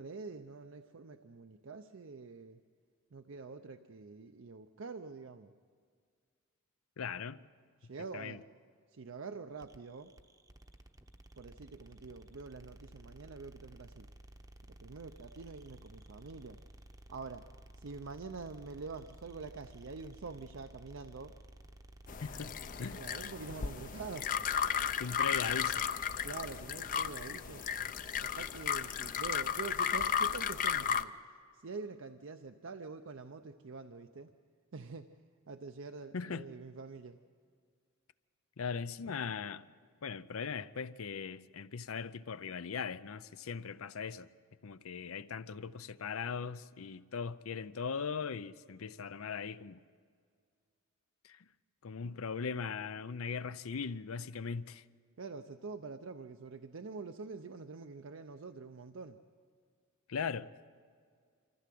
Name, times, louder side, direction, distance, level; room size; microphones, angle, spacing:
voice 1, 0.0-2.6 3.1-5.5 7.8-8.4 8.9-10.1 11.3-14.1 14.7-16.6 17.1-17.4 17.8-21.3 23.0-24.4 26.2-27.7 28.2-34.3 34.7-35.1 35.5-37.2 55.2-59.2, right 4 dB, 65° right, 0.6 m, -46 dB
voice 2, 7.0-7.4 8.1-8.4 22.2-23.0 25.0-25.8 36.1-36.4 38.6-39.6 40.0-44.3 44.6-49.8 51.2-51.4 51.8-54.8 60.1-60.5, left 5 dB, 85° left, 0.6 m, -39 dB
sound 1, 9.6-27.8, right 1 dB, 15° right, 0.7 m, -55 dB
sound 2, 22.1-31.0, left 8 dB, 40° left, 0.5 m, -34 dB
24.5 x 15.0 x 7.7 m
head